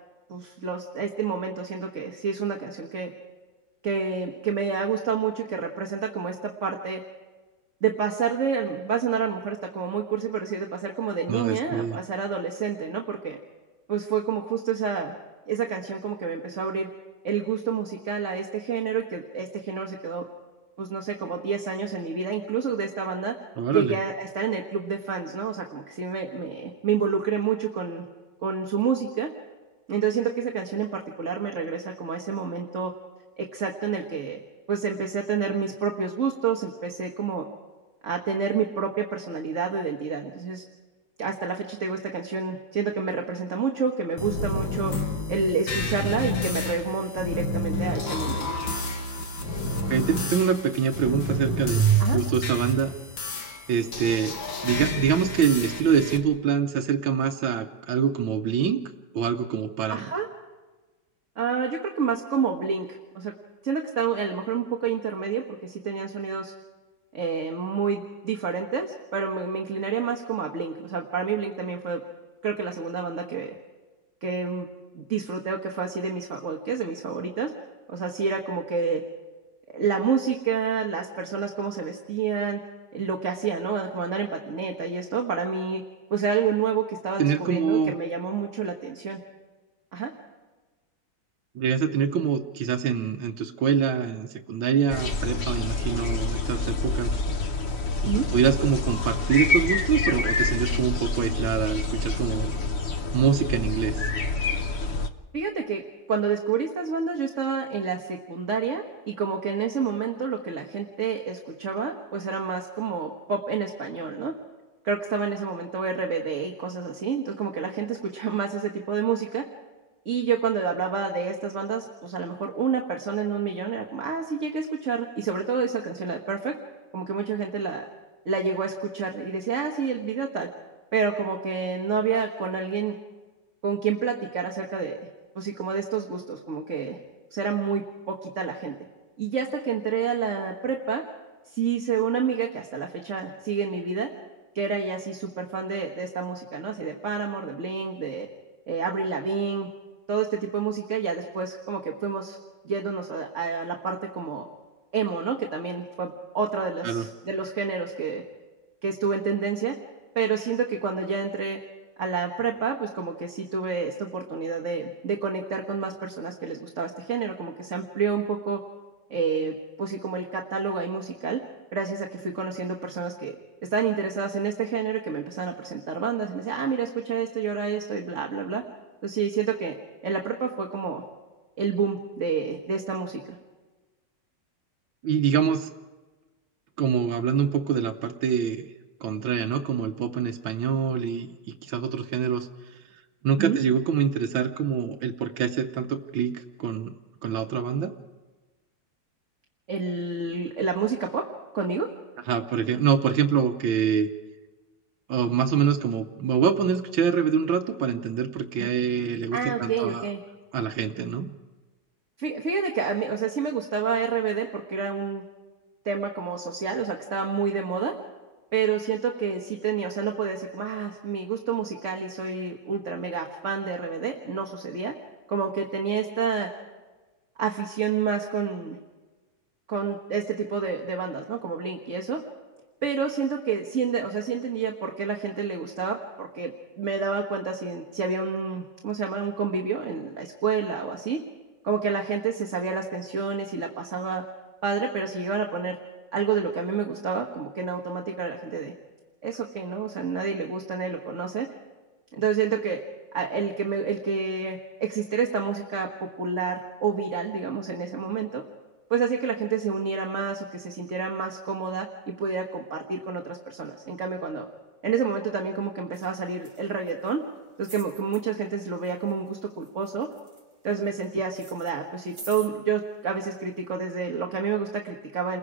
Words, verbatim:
pues, los este momento siento que sí es una canción que que que me ha gustado mucho y que representa como esta parte de pasar de va a sonar a lo mejor hasta como muy cursi, pero sí, de pasar como de No, es niña a muy pasar a adolescente, ¿no? Porque, pues, fue como justo esa esa canción como que me empezó a abrir el gusto musical a este género y que este género se quedó, pues, no sé, como diez años en mi vida. Incluso de esta banda llegué órale. a a estar en el club de fans, ¿no? O sea, como que sí me me me involucré mucho con con su música. Entonces, siento que esa canción en particular me regresa como a ese momento exacto en el que, pues, empecé a tener mis propios gustos, empecé como a tener mi propia personalidad o identidad. Entonces, hasta la fecha, te digo, esta canción siento que me representa mucho, que me gusta mucho el escucharla y que me remonta directamente a ese momento. Okey, te tengo una pequeña pregunta acerca de Ajá. justo esta banda. Este, diga digamos que el estilo de Simple Plan se acerca más a algo como Blink o algo como Ajá. Paramore. Ah, yo creo que más como Blink. O sea, siento que está a lo mejor un poco intermedio, porque sí tenían sonidos, eh, muy diferentes, pero me me inclinaría más como a Blink. O sea, para mí Blink también fue, creo que la segunda banda que que, mm, disfruté o que fue así de mis favo que es de mis favoritas. O sea, sí era como que la música, las personas cómo se vestían, lo que hacían, ¿no? Como andar en patineta y esto, para mí, pues, era algo nuevo que estaba Tener descubriendo y que me como llamó mucho la atención. Ajá. Llegaste a tener como quizás en en tu escuela, en secundaria, prepa, me imagino, estas épocas, Ujú. ¿pudieras como compartir estos gustos o o te sientes como un poco aislada al escuchar como música en inglés? Fíjate que cuando descubrí estas bandas yo estaba en la secundaria y como que en ese momento lo que la gente escuchaba, pues era más como pop en español, ¿no? Creo que estaba en ese momento R-B-D y cosas así, entonces como que la gente escuchaba más ese tipo de música y yo cuando le hablaba de estas bandas, pues a lo mejor una persona en un millón era como, ah, sí llegué a escuchar, y sobre todo esa canción, la de Perfect, como que mucha gente la la llegó a escuchar y decía, ah, sí, el video tal, pero como que no había con alguien con quien platicar acerca de, pues sí, como de estos gustos, como que, pues, era muy poquita la gente. Y ya hasta que entré a la prepa, sí hice una amiga que hasta la fecha sigue en mi vida, que era ella así súper fan de de esta música, ¿no? Así de Paramore, de Blink, de, eh, Avril Lavigne, todo este tipo de música. Ya después como que fuimos yéndonos a a la parte como emo, ¿no? Que también fue otra de Claro. los de los géneros que que estuvo en tendencia, pero siento que cuando ya entré a la prepa, pues como que sí tuve esta oportunidad de de conectar con más personas que les gustaba este género, como que se amplió un poco, eh, pues sí, como el catálogo ahí musical, gracias a que fui conociendo personas que estaban interesadas en este género y que me empezaron a presentar bandas y me decían: "Ah, mira, escucha esto y ahora esto", y bla, bla, bla. Entonces sí, siento que en la prepa fue como el boom de de esta música. Y digamos, como hablando un poco de la parte contraria, ¿no? Como el pop en español y y quizás otros géneros, ¿nunca te Ujú. llegó como a interesar como el por qué hacer tanto clic con con la otra banda? ¿El la música pop conmigo? Ajá, por ejem no, por ejemplo, que, o más o menos como, me voy a poner a escuchar R-B-D un rato para entender por qué le gusta Ah, tanto okey, a okey. a la gente, ¿no? Fi fíjate que a mí, o sea, sí me gustaba R-B-D porque era un tema como social, o sea, que estaba muy de moda, pero siento que sí tenía, o sea, no podía decir como: "Ah, mi gusto musical y soy ultra mega fan de R-B-D", no sucedía, como que tenía esta afición más con con este tipo de de bandas, ¿no? Como Blink y eso, pero siento que sí ende o sea, sí entendía por qué la gente le gustaba, porque me daba cuenta si si había un, ¿cómo se llama? Un convivio en la escuela o así, como que la gente se sabía las canciones y la pasaba padre, pero si llegaban a poner algo de lo que a mí me gustaba, como que en automático era la gente de: "¿Eso qué?", ¿no? O sea, nadie le gusta, nadie lo conoce. Entonces siento que a el que me el que existiera esta música popular o viral, digamos, en ese momento, pues hacía que la gente se uniera más o que se sintiera más cómoda y pudiera compartir con otras personas. En cambio, cuando en ese momento también como que empezaba a salir el reguetón, entonces como que muchas gentes lo veía como un gusto culposo, entonces me sentía así como de: "Ah, pues sí", todo yo a veces critico desde lo que a mí me gusta, criticaba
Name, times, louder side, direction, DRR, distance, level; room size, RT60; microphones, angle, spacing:
voice 1, 0.3-3.1 3.8-7.0 7.8-13.4 13.9-15.1 15.5-16.9 17.2-20.2 20.8-23.3 23.7-28.0 28.4-29.3 29.9-32.9 33.4-34.4 34.7-37.5 38.0-40.6 41.2-44.9 45.3-48.5 52.0-52.2 59.9-60.3 61.4-63.3 63.6-66.5 67.1-72.0 72.4-73.5 74.2-74.7 74.9-77.5 77.9-79.0 79.7-82.6 82.9-85.8 86.1-89.2 89.9-90.1 98.0-98.3 105.3-105.8 106.1-114.3 114.8-119.4 120.0-126.5 126.9-127.9 128.2-130.5 130.9-132.9 133.6-135.1 135.3-137.0 137.3-138.7 139.2-141.0 141.5-144.1 144.5-148.3 148.7-149.7 150.1-152.4 152.6-154.4 154.9-158.2 158.8-159.8 160.1-161.6 162.0-168.6 169.1-171.4 171.7-173.3 173.7-178.6 179.0-179.7 180.0-181.0 181.6-183.4 193.4-193.6 199.7-201.2 201.5-201.9 208.6-208.7 209.3-210.2 212.2-215.2 215.8-217.9 218.5-224.9 225.3-226.5 227.4-228.8 229.7-232.2 232.8-241.2 241.6-244.2 244.6-245.8 246.1-248.7 249.2-251.5 252.1-252.8 253.1-258.4 258.9-264.4 264.8-267.3 267.6-270.1 270.6-275.4, right 6 dB, 40° right, 2 dB, 1.5 m, -28 dB
voice 2, 11.3-12.0 23.6-24.0 49.9-51.8 52.1-52.9 53.7-54.4 54.6-58.8 59.1-60.1 87.2-87.9 91.5-97.1 98.0-102.5 103.1-104.1 156.8-157.1 185.0-185.7 186.8-188.7 189.0-192.5 193.2-196.9 197.2-198.0 202.3-204.1 205.1-210.0 210.5-211.3, right 7 dB, 75° right, 3 dB, 1.6 m, -25 dB
sound 1, 44.2-56.2, right 1 dB, 70° left, 2.5 m, -29 dB
sound 2, 94.9-105.1, left 3 dB, 50° left, 0.8 m, -27 dB
sound 3, 265.9-266.1 266.4-267.1 267.6-268.2 268.8-269.3 269.6-271.0 271.3-272.5 273.3-273.4, right 3 dB, 55° right, 5.2 m, -45 dB
29.0 x 21.5 x 4.9 m, 1.3 s
omnidirectional pair, 2.2 m